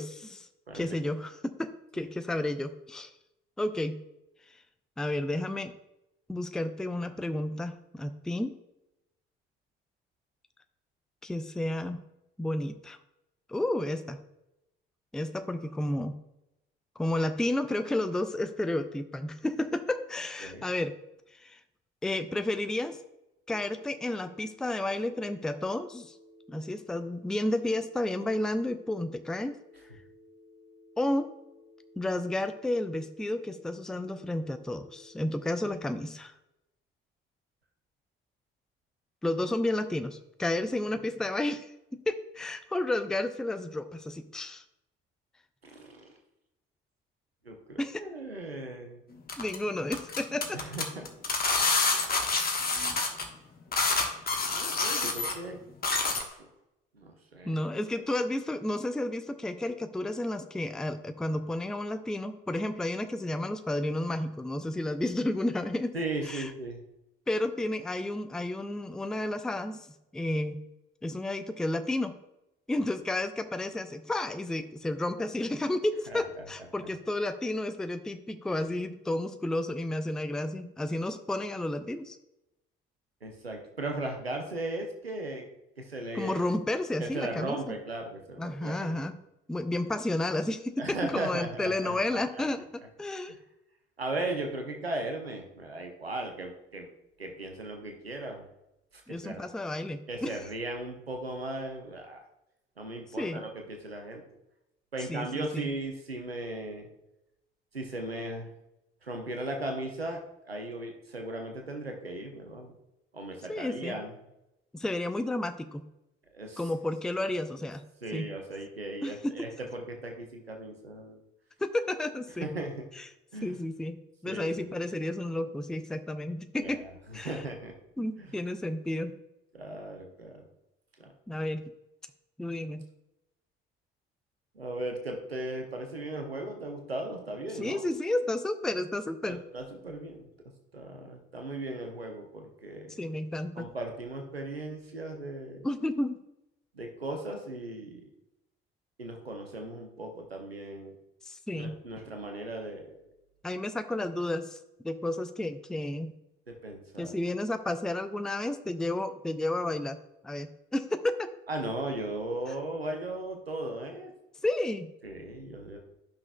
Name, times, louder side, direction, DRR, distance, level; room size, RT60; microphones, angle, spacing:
voice 1, 0.0-0.5 0.7-3.1 3.6-4.0 5.0-5.7 6.3-8.5 11.2-12.0 12.4-13.0 13.5-14.2 15.1-16.2 17.0-20.9 21.4-21.6 22.0-23.0 23.5-26.1 26.5-29.6 31.0-31.3 32.0-36.3 39.2-41.7 42.1-44.6 47.8-48.0 49.4-50.6 57.4-65.9 66.2-66.5 67.3-69.9 70.1-70.6 71.0-72.1 72.7-82.2 86.2-87.7 88.4-89.2 89.5-93.3 99.1-100.4 103.2-103.4 105.1-105.7 113.5-114.0 114.7-115.8 116.6-117.8 118.1-118.3 119.0-119.3 121.6-122.5 123.0-123.1 123.4-126.8 127.1-127.4 128.0-129.1 131.3-131.6 132.4-132.8 137.5-139.4 143.0-143.7 145.6-146.2 151.3-151.8 153.4-154.6 154.8-156.1 157.0-160.0 160.2-161.3 164.4-164.9, left 1 dB, ahead, 9 dB, 0.4 m, -32 dB
Telephone, 23.5-35.7, left 1 dB, 65° right, 1.0 m, -57 dB
voice 2, 45.6-46.1 47.4-49.0 50.5-51.1 54.3-55.6 56.3-56.5 56.9-57.6 65.9-66.8 76.1-76.2 83.2-85.5 85.8-86.5 87.0-89.0 90.8-92.2 93.3-93.4 94.0-96.9 97.2-98.4 98.9-99.5 100.1-102.2 102.8-104.2 104.9-106.9 107.7-108.5 109.0-110.2 110.5-112.7 113.1-114.1 116.3-116.6 118.0-121.2 122.4-122.8 123.3-123.6 124.2-124.7 126.6-127.7 128.2-128.3 129.5-130.4 131.0-131.1 134.6-137.8 139.2-140.3 140.7-143.0 143.6-145.6 146.7-148.1 149.0-151.0 151.5-152.9 156.5-157.1 161.5-164.1 165.0-165.8, right 2 dB, 90° right, 3 dB, 0.7 m, -37 dB
sound 1, 49.3-49.6 49.9-53.2 53.7-55.3 55.8-56.2, left 3 dB, 30° left, 1.2 m, -27 dB
11.5 x 5.8 x 2.2 m, 0.89 s
figure-of-eight pair, 50°, 30 cm